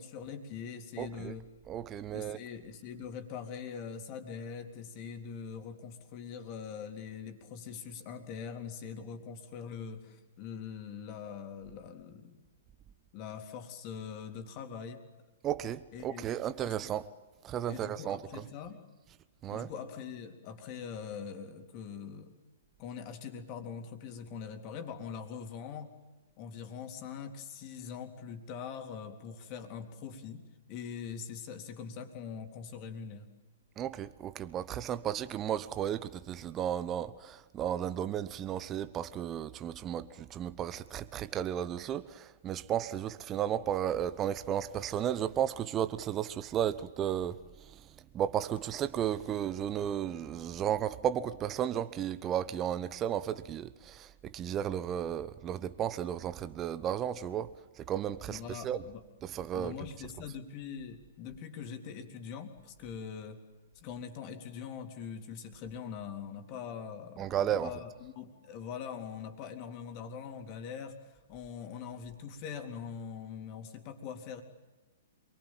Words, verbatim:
sur les pieds, essayer Ok, de, ok, mais essayer, essayer de réparer euh, sa dette, essayer de reconstruire euh, les, les processus internes, essayer de reconstruire le, le- la, la, la force euh, de travail. ok, ok, Et, intéressant, très et du coup, intéressant en tout après cas. ça, du Ouais, coup, après, après euh, que, qu'on ait acheté des parts dans l'entreprise et qu'on les réparé, bah, on la revend environ cinq six ans plus tard euh, pour faire un profit. Et c'est ça, c'est comme ça qu'on qu'on se rémunère. ok, ok, bah très sympathique. Et moi, je croyais que tu étais dans, dans, dans un domaine financier parce que tu me, tu m'as- tu, tu me paraissais très très calé là-dessus. Mais je pense que c'est juste finalement par euh, ton expérience personnelle. Je pense que tu as toutes ces astuces-là et toutes, euh, bah parce que tu sais que, que je ne je rencontre pas beaucoup de personnes genre qui, qui, voilà, qui ont un Excel en fait et qui, et qui gèrent leurs euh, leurs dépenses et leurs entrées de- d'argent, tu vois. C'est quand même très spécial Bah, bah, de faire bah euh, moi, je quelque fais chose comme ça ça. depuis, depuis que j'étais étudiant, parce que, parce qu'en étant étudiant, tu, tu le sais très bien, on a, on n'a On pas, on n'a galère en fait. pas, voilà, on n'a pas énormément d'argent, on galère, on, on a envie de tout faire, mais on, mais on sait pas quoi faire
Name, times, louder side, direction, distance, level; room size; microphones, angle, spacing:
voice 1, 0.0-1.5 2.1-12.4 13.1-15.1 15.9-16.3 16.7-16.8 17.7-18.8 19.5-22.3 22.8-26.0 26.4-33.3 58.3-59.0 59.5-63.4 63.8-74.4, left 7 dB, 35° left, 3.7 m, -43 dB
voice 2, 1.0-1.3 1.7-2.4 15.4-17.1 17.4-18.4 19.4-19.7 33.8-47.4 48.1-57.5 57.8-58.8 59.2-59.7 67.2-67.7, right 10 dB, 20° right, 1.0 m, -34 dB
28.5 x 23.0 x 9.1 m
figure-of-eight pair, 115°, 0 cm